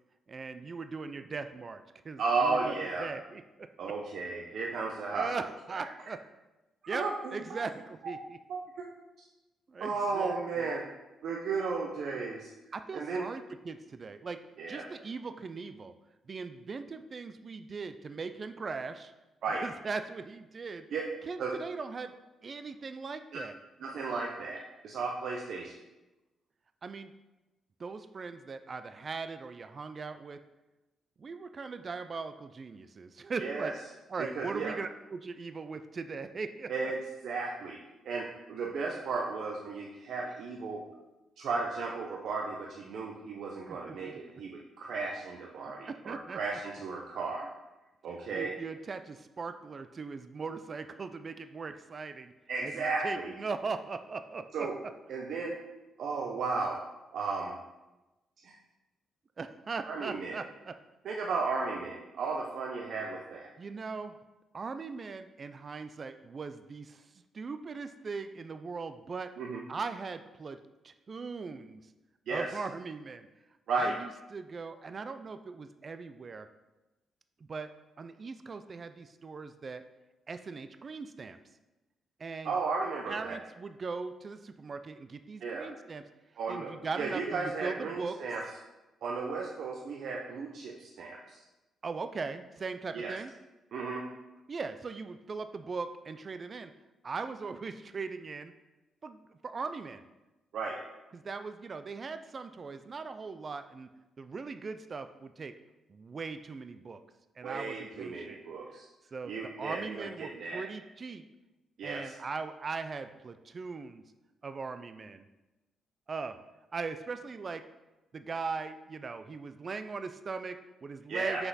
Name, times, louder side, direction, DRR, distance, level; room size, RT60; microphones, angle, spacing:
voice 1, 0.3-3.7 5.1-6.2 6.9-7.1 7.3-8.4 9.7-10.7 12.7-14.4 14.7-15.9 16.3-19.1 19.6-20.9 21.3-22.1 22.4-23.6 26.8-27.1 27.8-30.4 31.2-33.7 34.1-36.9 43.7-44.2 45.9-46.4 48.1-52.3 52.6-54.7 59.4-60.7 63.6-64.2 64.5-67.1 67.3-69.3 69.7-70.6 70.8-71.8 72.3-73.3 73.7-76.5 77.4-77.7 78.0-79.8 80.3-81.4 82.2-82.5 83.1-86.0 86.5-88.2 91.8-93.3 94.5-96.7 97.0-98.5 99.0-100.0 101.1-103.9 104.2-105.5 105.9-107.0 107.4-108.4 109.1-111.2 111.8-114.0 114.4-115.3 116.1-116.4 116.7-117.6 118.1-121.5, right 4 dB, 30° right, 10 dB, 0.3 m, -39 dB
voice 2, 2.2-3.1 3.8-5.3 6.9-7.1 7.5-7.6 8.5-8.9 9.8-10.8 11.2-12.5 12.9-13.3 14.6-14.9 19.4-19.6 20.9-21.0 21.4-21.5 23.3-23.4 23.8-25.8 33.4-33.7 34.2-34.8 36.7-37.0 37.2-37.8 38.0-40.8 41.4-44.5 44.8-47.5 48.0-48.5 52.5-53.3 54.5-54.8 55.1-55.6 56.0-56.8 57.1-57.6 58.4-58.5 59.8-60.4 61.0-63.5 69.4-69.6 72.3-72.4 73.7-73.9 82.4-83.4 85.4-85.7 86.4-88.4 89.0-91.4 92.9-93.1 93.7-94.1 100.5-100.8 107.4-108.9 109.2-110.6 111.8-112.1 121.1-121.4, right 4 dB, 60° right, -1 dB, 0.7 m, -34 dB
5.8 x 5.7 x 4.0 m, 1.0 s
cardioid pair, 160°, 0 cm